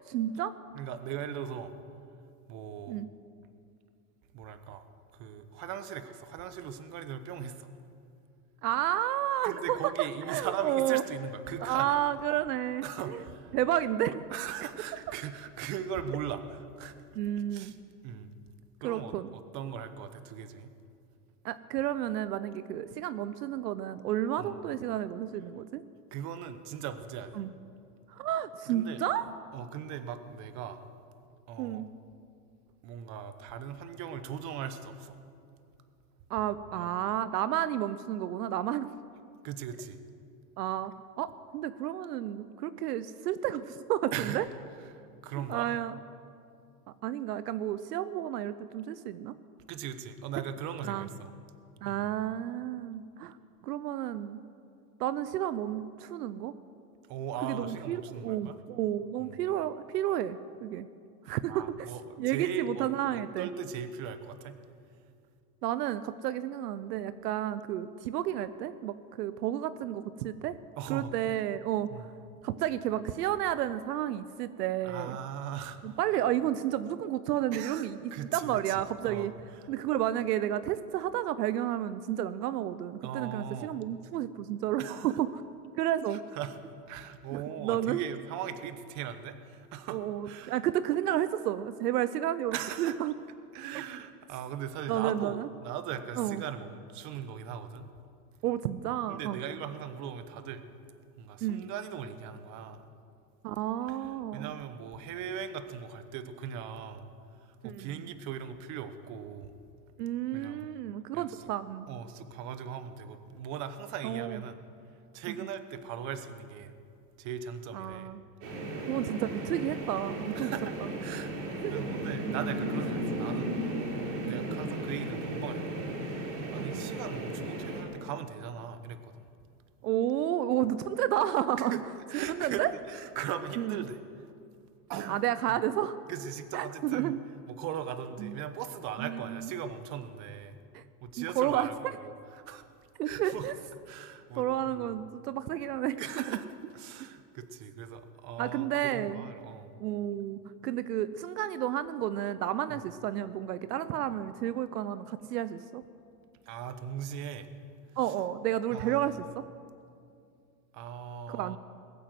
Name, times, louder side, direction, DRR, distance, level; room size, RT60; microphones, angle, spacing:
voice 1, 0.1-0.5 2.9-3.1 8.6-11.0 11.6-13.2 13.5-14.2 17.2-17.7 18.8-19.3 21.4-25.8 27.4-27.5 28.1-29.3 31.6-31.9 36.3-38.9 40.6-44.5 45.4-45.9 47.0-49.4 50.8-51.1 51.8-53.4 53.6-54.4 55.0-56.5 57.4-60.9 61.3-61.9 62.2-63.5 65.6-70.6 70.9-72.1 72.4-75.2 75.8-79.3 79.7-85.4 85.8-86.2 87.3-88.0 89.9-93.1 94.9-95.5 96.2-96.4 98.4-99.4 101.4-101.7 103.4-104.5 107.6-108.0 110.0-111.9 114.0-114.4 115.3-115.4 117.7-118.2 118.8-120.9 121.6-121.8 124.2-124.4 126.6-126.9 129.8-131.8 132.3-132.7 133.6-133.8 135.1-136.0 136.5-137.2 138.2-138.3 139.0-139.5 140.7-140.8 141.2-142.0 143.0-143.5 144.4-146.4 148.4-149.3 149.8-155.8 158.0-159.4 161.3-161.6, right 12 dB, 75° right, 14 dB, 0.7 m, -31 dB
voice 2, 0.7-1.7 2.5-3.0 4.3-4.8 5.1-7.7 9.4-12.1 12.8-13.6 14.3-17.0 17.5-17.8 18.0-18.3 18.8-20.7 24.4-24.5 26.1-27.4 28.7-29.0 29.5-30.8 31.5-31.8 32.8-35.2 36.8-36.9 39.4-40.0 44.1-44.4 44.9-45.7 49.7-51.3 51.8-52.0 57.1-58.5 61.5-62.0 62.3-64.5 70.8-71.1 71.9-72.0 74.8-76.0 77.5-79.3 83.0-83.7 84.8-85.1 86.1-86.6 86.9-90.0 90.2-90.6 92.5-93.0 93.5-97.9 99.1-100.6 101.2-102.9 103.9-104.0 104.3-107.1 107.6-109.6 110.3-110.6 111.1-111.4 111.9-114.6 115.1-116.7 117.2-118.1 120.3-120.7 121.0-121.4 121.7-123.5 124.2-125.9 126.5-129.3 131.6-131.8 132.1-134.0 134.9-135.2 135.5-135.6 136.1-137.2 137.5-140.6 141.0-142.6 143.0-143.5 143.9-145.0 146.0-146.5 146.7-149.7 152.7-152.8 156.5-157.5 158.7-159.1 160.7-161.6, right 8 dB, 35° right, 11 dB, 1.1 m, -39 dB
sound 1, 118.4-127.8, right 1 dB, 60° right, 4.4 m, -35 dB
20.5 x 8.7 x 7.7 m, 2.5 s
supercardioid pair, 140°, 48 cm